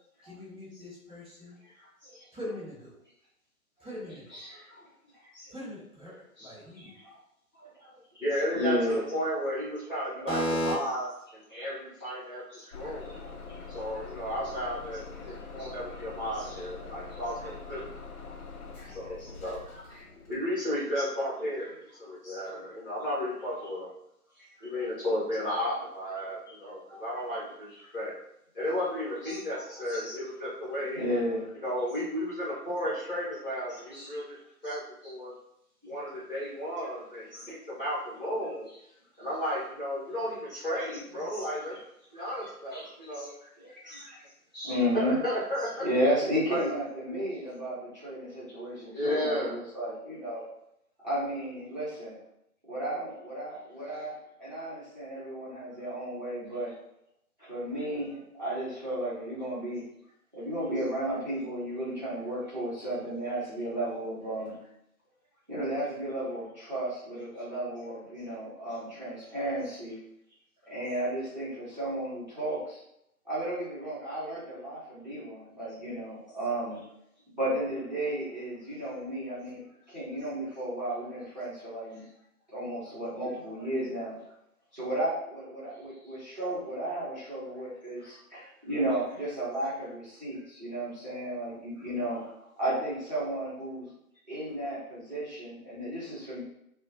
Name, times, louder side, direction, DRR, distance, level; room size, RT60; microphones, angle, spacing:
voice 1, 0.2-1.6 2.3-2.9 3.8-4.4 5.5-6.9 10.3-10.7 20.0-20.2, equal, 5° left, -21 dB, 1.0 m, -36 dB
voice 2, 1.6-2.6 3.8-4.8 5.2-5.5 6.4-7.1 7.5-9.2 9.8-10.6 11.5-11.7 12.0-12.2 12.5-13.6 13.9-14.1 14.4-14.5 15.1-16.6 17.0-18.4 18.8-20.0 20.4-20.5 20.9-21.0 21.6-21.8 22.2-22.6 23.6-23.7 24.4-25.4 26.1-26.5 26.9-27.4 27.8-27.9 29.2-30.1 30.9-31.5 31.9-32.0 32.9-33.0 33.7-34.3 34.6-35.1 36.0-36.2 36.8-37.0 37.3-37.5 38.3-38.5 39.3-39.5 40.5-40.7 40.9-41.8 42.1-44.2 44.5-45.2 45.6-50.4 51.0-52.2 52.7-56.7 57.4-59.8 60.3-64.6 65.5-70.0 70.7-72.8 73.2-76.9 77.4-82.0 82.5-84.2 84.7-93.9 94.3-96.4, right 1 dB, 30° right, -11 dB, 0.7 m, -35 dB
voice 3, 8.2-10.4 10.6-11.1 11.3-12.4 12.7-13.2 13.7-17.9 18.9-19.6 20.3-23.9 24.6-28.1 28.5-31.0 31.6-34.4 34.6-35.3 35.9-38.7 39.2-41.7 42.1-43.3 44.9-45.9 46.5-46.7 48.9-49.5, equal, 35° left, -8 dB, 1.1 m, -33 dB
Bus / Engine starting, 12.7-20.5, left 4 dB, 70° left, 0.6 m, -44 dB
2.5 x 2.1 x 2.6 m, 0.79 s
figure-of-eight pair, 150°, 46 cm